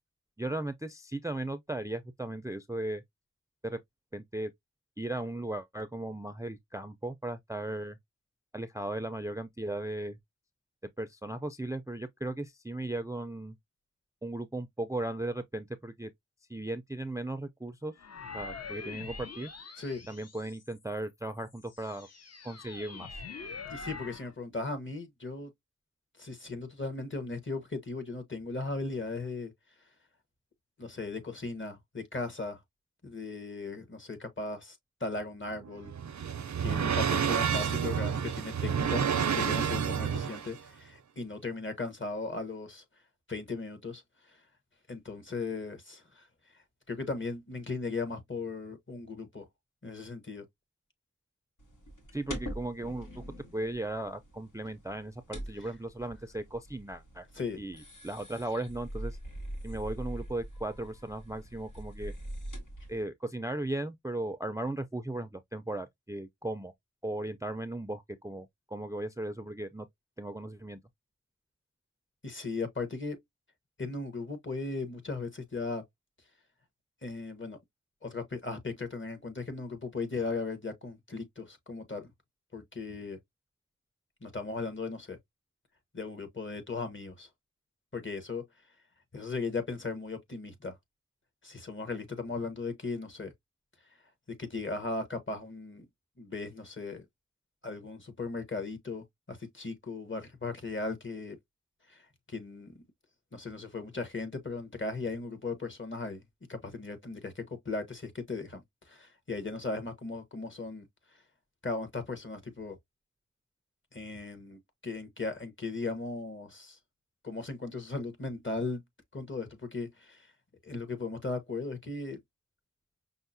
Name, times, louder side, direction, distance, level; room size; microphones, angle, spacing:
voice 1, 0.4-3.0 3.6-3.8 4.1-4.5 5.0-8.0 8.5-10.2 11.0-13.5 14.2-16.1 16.5-17.9 18.3-19.5 20.1-22.1 22.4-23.1 52.1-53.2 53.5-57.3 57.6-59.2 59.6-62.1 62.9-66.7 67.0-69.9 70.2-70.8, right 1 dB, 10° right, 0.4 m, -36 dB
Futuristic Beam, 18.0-20.9 21.5-24.3, left 4 dB, 55° left, 0.6 m, -44 dB
voice 2, 23.7-25.5 26.2-29.5 30.8-32.6 33.0-35.9 36.6-42.8 43.3-44.4 44.9-46.3 46.9-49.5 49.8-50.4 57.3-57.6 72.2-73.2 73.8-75.8 77.0-77.6 78.0-82.1 82.5-83.2 84.2-85.2 85.9-87.3 87.9-88.4 89.1-90.7 91.4-93.3 94.4-95.9 96.2-97.0 97.6-101.4 101.9-102.0 102.3-102.7 103.3-106.2 106.5-110.9 111.6-112.8 113.9-116.8 117.2-118.8 119.1-120.3 120.6-122.2, left 3 dB, 40° left, 1.1 m, -37 dB
sound 1, 35.5-40.6, right 7 dB, 70° right, 0.5 m, -30 dB
sound 2, 51.6-63.0, equal, 85° left, 1.2 m, -43 dB
5.5 x 2.0 x 2.6 m
wide cardioid pair, 60°, 30 cm